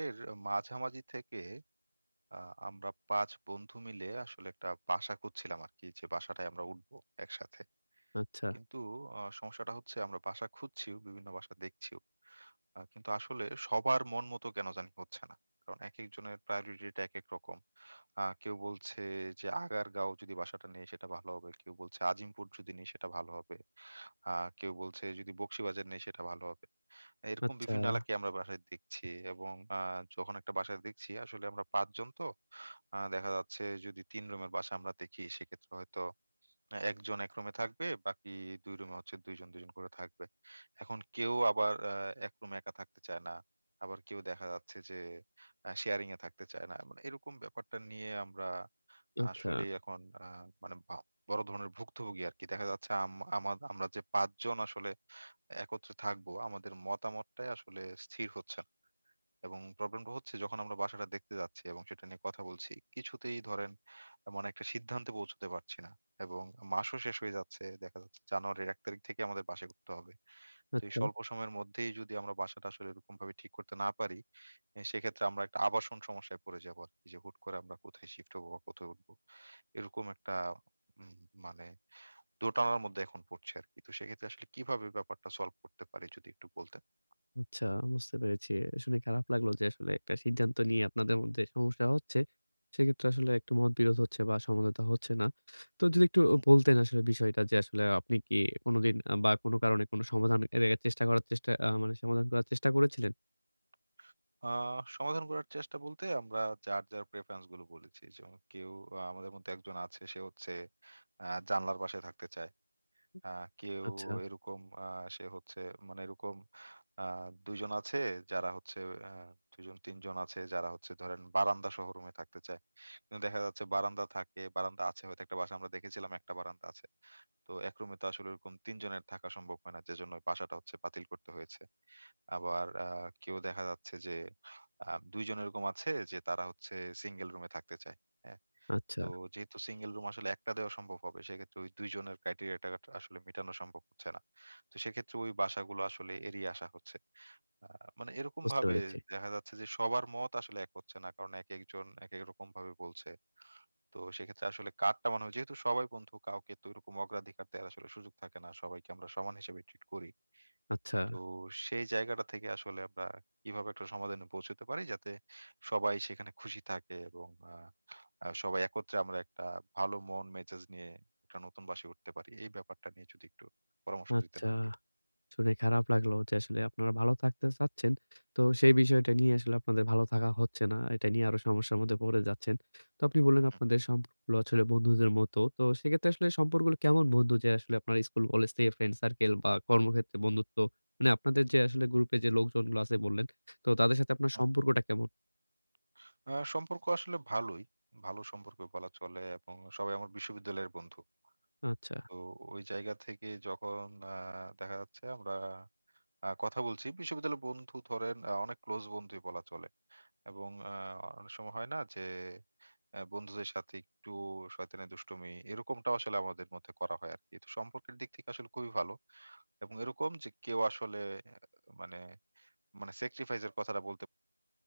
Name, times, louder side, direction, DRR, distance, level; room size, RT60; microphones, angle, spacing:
voice 1, 0.0-1.6 2.3-7.6 8.5-12.0 12.3-15.3 15.7-26.5 26.9-28.6 28.9-35.4 35.7-36.1 36.7-40.1 40.4-43.4 43.8-51.0 51.3-58.6 59.4-65.9 66.2-79.0 79.3-80.6 81.0-85.5 85.9-86.8 104.0-104.1 104.4-112.5 113.2-126.7 127.0-130.6 130.9-131.6 131.9-137.9 138.2-138.4 138.6-138.7 139.0-143.7 144.0-147.4 147.7-150.7 150.9-153.6 153.9-159.6 159.9-160.5 161.1-163.2 163.4-171.0 171.3-171.9 172.2-173.5 173.9-174.5 194.3-194.4 196.0-197.7 197.9-201.0 202.1-205.7 206.2-217.2 217.4-221.4 221.7-224.1, right 2 dB, 40° right, 2.4 m, -40 dB
voice 2, 8.1-8.6 27.7-28.0 49.2-49.6 70.7-71.1 87.4-92.3 92.8-103.1 114.1-114.2 138.7-139.1 148.4-148.8 160.7-161.2 174.1-174.8 175.4-178.0 178.4-190.7 191.0-193.3 193.6-195.1 201.6-202.0, equal, 80° left, 1.1 m, -29 dB
open air
figure-of-eight pair, 170°, 0 cm